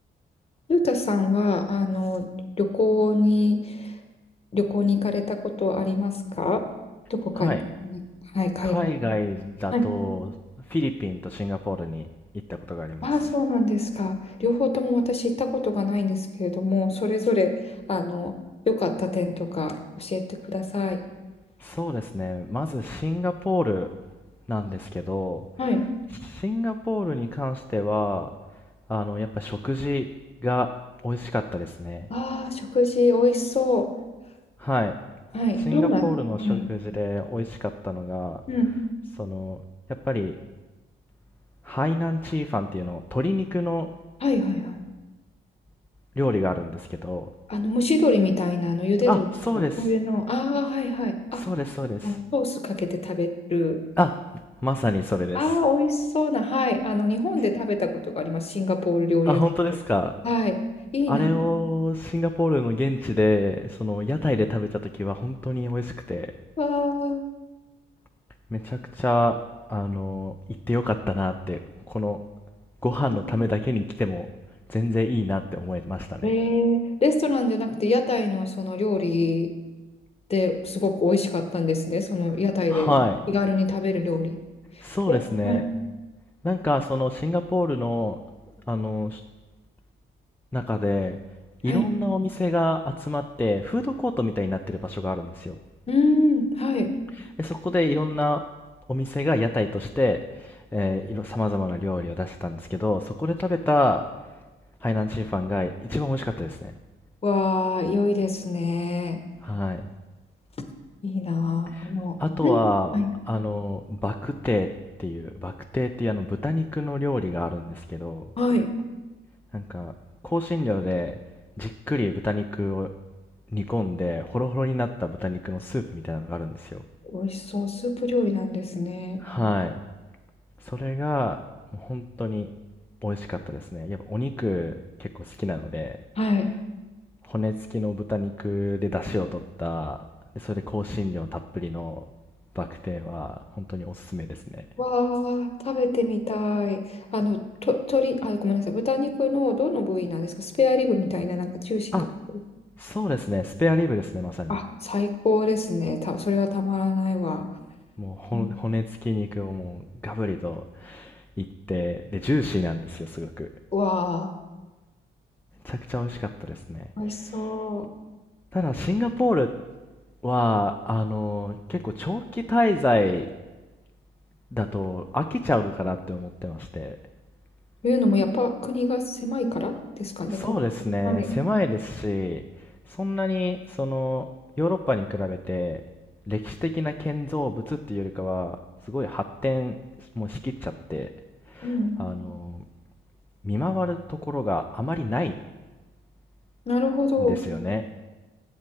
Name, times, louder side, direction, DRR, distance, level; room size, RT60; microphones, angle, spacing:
voice 1, 0.7-2.3 2.6-3.9 4.5-6.6 7.1-8.0 8.3-8.9 9.7-9.9 13.0-18.3 18.7-21.0 25.6-25.9 32.1-33.9 35.3-36.0 36.4-36.6 38.5-38.8 44.2-44.8 47.5-49.2 49.6-51.4 52.0-53.8 55.3-59.4 60.2-60.6 60.9-61.5 66.6-67.2 73.1-73.2 76.2-79.5 80.3-82.9 83.3-84.4 85.1-85.6 91.7-91.9 95.9-96.9 107.2-109.2 111.0-112.6 112.9-113.1 118.4-118.8 127.1-129.2 136.2-136.5 144.8-152.1 154.5-157.5 158.3-158.5 163.7-164.3 167.0-167.9 177.8-180.6 181.0-181.3 191.6-192.0 196.7-197.4, left 3 dB, 30° left, 8 dB, 1.0 m, -24 dB
voice 2, 8.6-10.4 10.7-12.1 12.5-13.1 21.6-23.9 24.5-25.4 26.2-28.3 28.9-30.1 30.4-30.7 31.0-32.1 34.6-35.0 35.7-38.4 39.2-39.6 40.0-40.3 41.6-43.9 46.2-47.3 49.1-49.9 51.3-52.2 54.0-54.1 54.6-55.6 59.3-60.1 61.1-66.3 68.5-69.4 69.7-70.3 70.7-71.6 71.9-72.2 72.8-74.3 74.7-76.3 82.7-83.2 84.8-85.6 86.4-88.2 88.7-89.2 90.5-91.2 91.6-95.6 97.4-98.4 98.9-104.0 104.8-106.8 109.4-109.9 111.7-111.9 112.2-113.0 113.3-114.7 115.0-118.2 119.5-119.9 120.2-121.2 121.6-122.9 123.5-126.8 129.2-129.7 130.6-131.4 131.7-132.5 133.0-134.7 135.0-136.0 137.2-140.0 140.4-142.0 142.6-144.7 151.9-152.1 152.8-154.5 158.0-163.5 165.6-167.5 168.5-169.5 170.2-173.3 174.5-177.0 180.3-184.3 184.6-185.8 186.3-188.6 188.8-191.1 191.5-191.7 192.0-192.6 193.4-195.3 197.2-197.8, left 2 dB, 10° left, 4 dB, 0.4 m, -27 dB
7.6 x 7.5 x 4.6 m, 1.2 s
cardioid pair, 90°, 20 cm